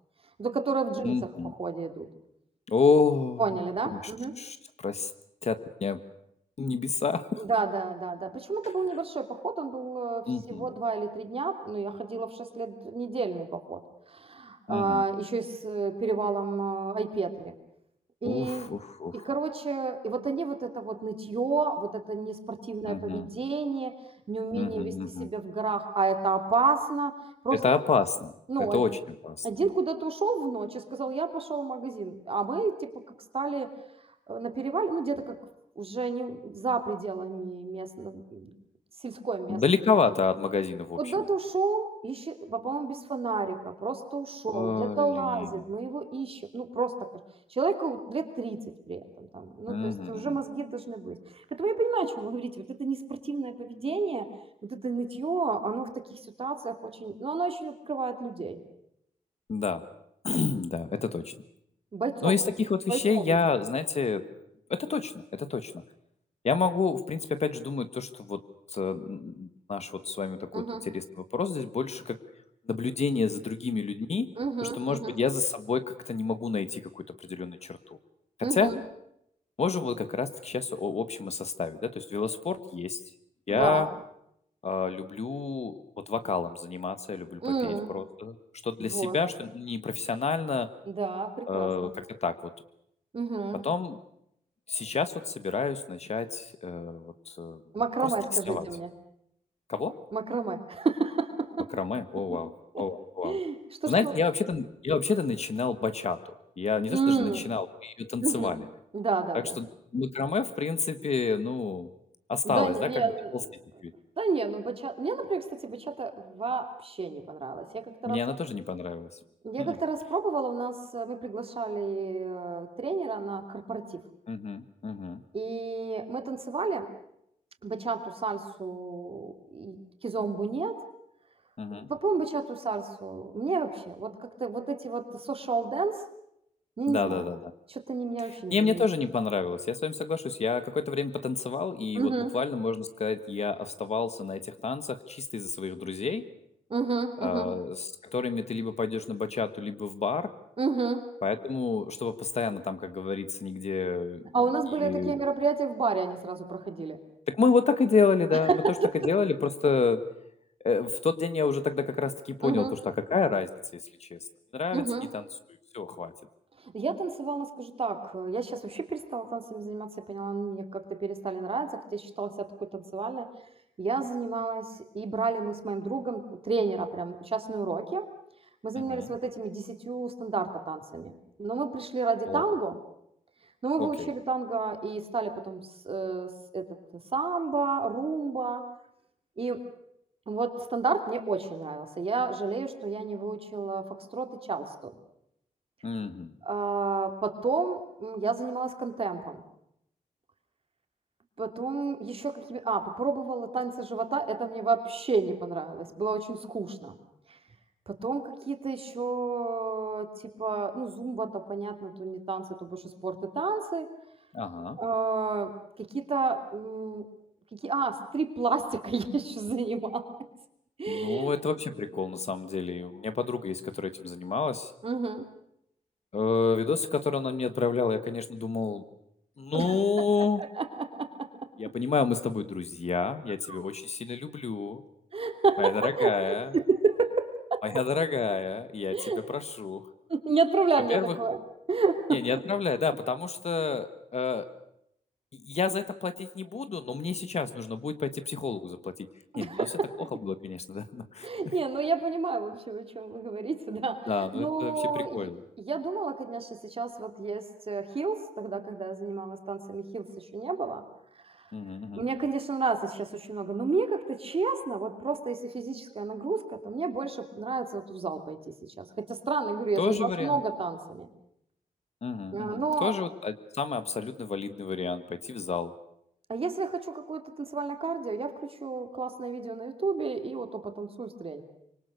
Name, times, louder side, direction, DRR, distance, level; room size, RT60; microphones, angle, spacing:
voice 1, 0.4-1.3 1.6-2.1 3.4-4.3 7.4-13.8 14.1-17.5 18.2-18.7 19.1-23.9 24.3-24.9 25.2-27.2 27.4-27.6 28.5-28.8 29.4-32.9 33.3-33.7 34.3-35.4 35.8-38.5 39.0-39.6 41.0-47.1 47.5-48.6 48.9-54.3 54.7-58.6 61.9-62.3 62.9-63.4 70.5-70.8 74.4-75.1 78.4-78.8 83.5-83.9 87.4-87.9 88.8-89.2 90.9-91.9 93.1-93.6 97.7-98.9 100.1-101.7 102.3-102.4 102.7-102.8 103.2-104.2 106.9-107.4 108.2-108.5 108.9-109.6 112.4-113.5 114.2-118.2 119.4-124.0 125.3-126.9 127.6-130.8 131.7-134.1 134.4-136.0 136.8-137.3 137.7-138.8 141.9-142.3 146.7-147.5 150.6-151.0 154.3-157.0 158.4-159.1 162.4-162.7 164.7-165.1 166.6-173.3 173.8-178.1 178.6-181.1 181.4-182.8 183.6-186.7 187.1-188.6 189.4-189.6 190.3-194.9 196.4-199.4 201.4-207.0 207.3-207.4 207.9-210.1 210.4-213.9 214.8-215.5 215.8-217.1 217.5-220.1 220.8-221.3 221.9-222.0 224.8-225.2 229.5-230.0 230.4-231.3 233.5-233.6 235.1-237.6 238.9-239.2 240.1-241.4 241.7-242.2 249.3-249.9 251.2-255.3 255.6-260.8 261.2-261.3 262.0-268.4 268.8-271.1 272.3-272.9 276.3-281.4, right 4 dB, 40° right, 6 dB, 2.8 m, -31 dB
voice 2, 1.0-1.5 2.7-3.4 3.9-4.1 4.4-5.1 5.4-6.0 6.6-7.4 10.3-10.7 14.7-15.0 18.2-19.3 22.9-23.3 24.5-25.3 27.6-28.3 28.6-29.0 29.2-29.5 39.5-41.1 44.5-45.5 49.7-50.4 59.5-59.8 60.2-61.3 62.2-64.3 64.7-65.7 66.4-68.4 68.7-71.0 71.3-72.2 72.7-74.3 74.6-78.0 78.4-78.7 79.6-83.0 83.5-83.9 84.6-88.4 88.6-90.7 91.5-92.5 93.6-94.0 94.7-97.6 98.5-98.7 99.7-100.0 101.7-102.5 102.8-103.4 103.9-106.2 106.6-108.6 109.3-109.7 109.9-111.9 112.3-112.9 113.8-113.9 118.0-119.1 119.6-119.8 124.3-125.2 131.6-131.9 136.9-137.5 138.5-146.2 147.2-150.3 151.2-154.2 154.8-155.1 157.3-158.6 159.0-160.0 160.6-164.2 164.5-164.8 165.1-165.2 165.7-166.1 178.8-179.1 182.3-182.4 183.8-184.1 195.8-196.3 214.3-214.8 220.9-224.7 226.1-228.8 229.4-230.4 231.6-234.8 235.6-236.5 237.6-239.0 239.3-239.8 240.9-241.1 242.1-244.5 245.4-249.1 249.4-249.6 250.2-251.5 254.1-255.4 261.5-262.1 269.8-270.4 272.0-275.7, left 5 dB, 50° left, 12 dB, 1.5 m, -29 dB
25.5 x 24.0 x 6.6 m, 0.74 s
wide cardioid pair, 165°, 14 cm